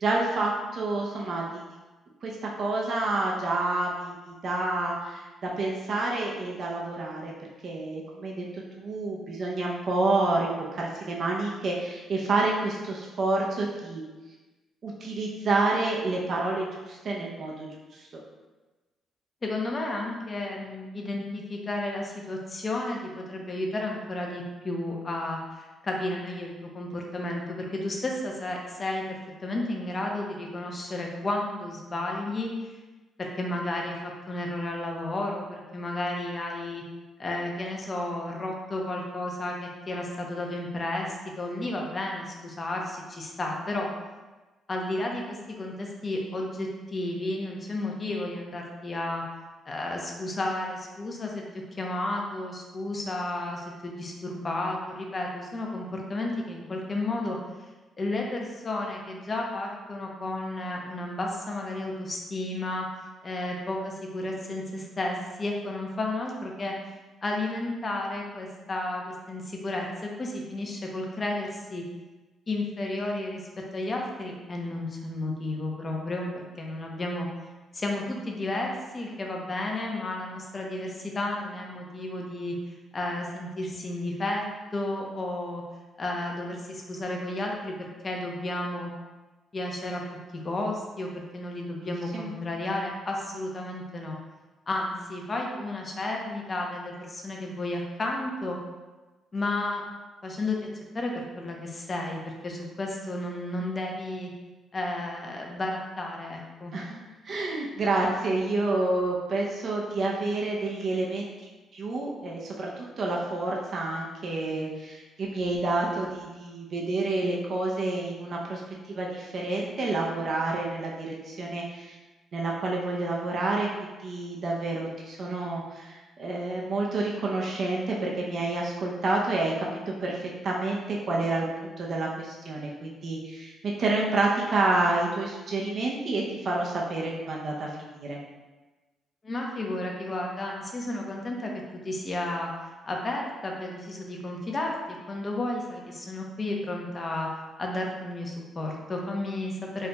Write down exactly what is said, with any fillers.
Già il fatto, somma, di di questa cosa già mi mi dà da pensare e da lavorare, perché come hai detto tu bisogna un po' rimboccarsi le maniche e fare questo sforzo di utilizzare le parole giuste nel modo giusto. Secondo me anche, mhmm, identificare la situazione ti potrebbe aiutare ancora di più a capire meglio il tuo comportamento, perché tu stessa se sei perfettamente in grado di riconoscere quando sbagli, perché magari hai fatto un errore al lavoro, perché magari hai, ehm, che ne so, rotto qualcosa che ti era stato dato in prestito. Lì va bene scusarsi, ci sta, però al di là di questi contesti oggettivi, non c'è motivo di andarti a, ehm, scusare: "Scusa se ti ho chiamato, scusa se ti ho disturbato." Ripeto, sono comportamenti che in qualche modo le persone che già partono con una bassa magari autostima, ehm, poca sicurezza in se stessi, ecco, non fanno altro che alimentare questa questa insicurezza e poi si finisce col credersi inferiori rispetto agli altri e non c'è motivo proprio, perché non abbiamo siamo tutti diversi, il che va bene, ma la nostra diversità non è motivo di, ehm, sentirsi in difetto o, ehm, doversi scusare con gli altri perché dobbiamo piacere a tutti i costi o perché non li dobbiamo Sì. contrariare, assolutamente no. Anzi, fai tu una cernita delle persone che vuoi accanto, ma facendoti accettare per quella che sei, perché su questo non non devi, ehm, barattare, ecco. Grazie, io penso di avere degli elementi in più e soprattutto la forza anche che mi hai dato di di vedere le cose in una prospettiva differente, lavorare nella direzione nella quale voglio lavorare, quindi davvero ti sono, ehm, molto riconoscente perché mi hai ascoltato e hai capito perfettamente qual era il punto della questione, quindi metterò in pratica i tuoi suggerimenti e ti farò sapere com'è andata a finire. Ma figurati, guarda, anzi io sono contenta che tu ti sia aperta, abbia deciso di confidarti e quando vuoi sai che sono qui pronta a darti il mio supporto. Fammi sapere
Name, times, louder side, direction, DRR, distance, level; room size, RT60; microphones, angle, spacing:
voice 1, 0.0-1.6 2.2-8.5 8.7-14.0 14.8-18.2 91.8-92.3 106.7-107.0 107.2-111.3 111.7-118.6 119.0-122.0 122.3-123.7 124.0-138.2, right 2 dB, 55° right, -2 dB, 0.5 m, -29 dB
voice 2, 19.4-32.5 33.2-36.8 37.2-43.9 44.7-49.2 49.7-51.4 51.8-57.4 58.0-62.9 63.2-66.7 67.2-71.8 72.5-73.4 73.7-77.3 77.7-82.5 82.9-84.4 84.7-85.6 86.0-88.9 89.5-90.0 90.3-94.2 94.7-98.6 99.3-99.8 100.2-100.6 100.9-104.3 104.7-106.7 139.2-141.5 141.8-142.5 142.8-147.3 147.6-149.9, left 2 dB, 35° left, 0 dB, 0.7 m, -32 dB
4.4 x 2.5 x 2.2 m, 1.2 s
cardioid pair, 90°, 0 cm